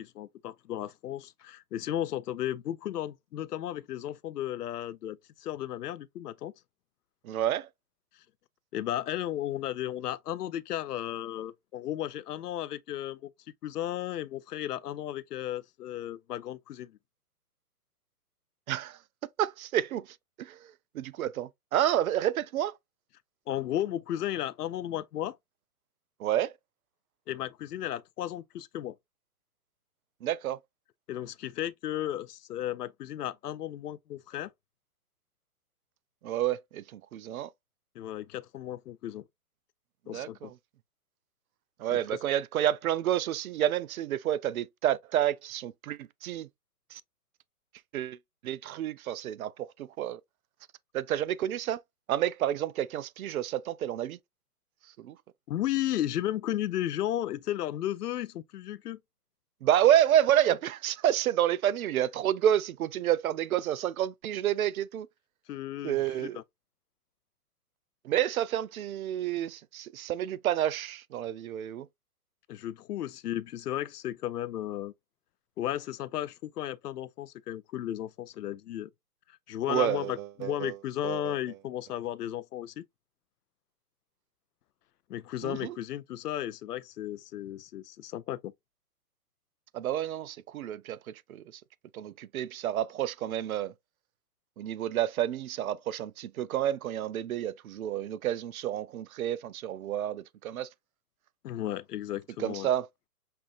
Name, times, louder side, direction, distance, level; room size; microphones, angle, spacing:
voice 1, 0.0-6.5 8.7-13.3 13.6-16.9 23.5-25.4 27.3-29.0 31.1-34.5 38.0-39.2 40.1-40.5 41.9-42.0 55.5-59.0 65.5-66.4 72.5-74.9 75.6-78.9 79.5-82.8 85.1-88.5 101.4-102.7, left 12 dB, 80° left, 0.5 m, -34 dB
voice 2, 7.2-7.7 18.7-19.0 19.4-20.6 20.9-22.7 26.2-26.5 30.2-30.6 36.2-37.5 40.1-40.5 41.8-46.5 46.9-47.0 47.9-48.2 48.4-50.2 50.9-51.8 52.1-54.2 55.0-55.2 59.6-65.1 65.8-66.4 68.0-71.9 79.7-80.7 81.0-81.3 85.4-85.7 89.7-91.0 91.3-91.6 91.9-93.7 94.6-100.7 102.4-102.9, right 11 dB, 65° right, 0.5 m, -29 dB
5.5 x 2.5 x 2.3 m
hypercardioid pair, 135°, 46 cm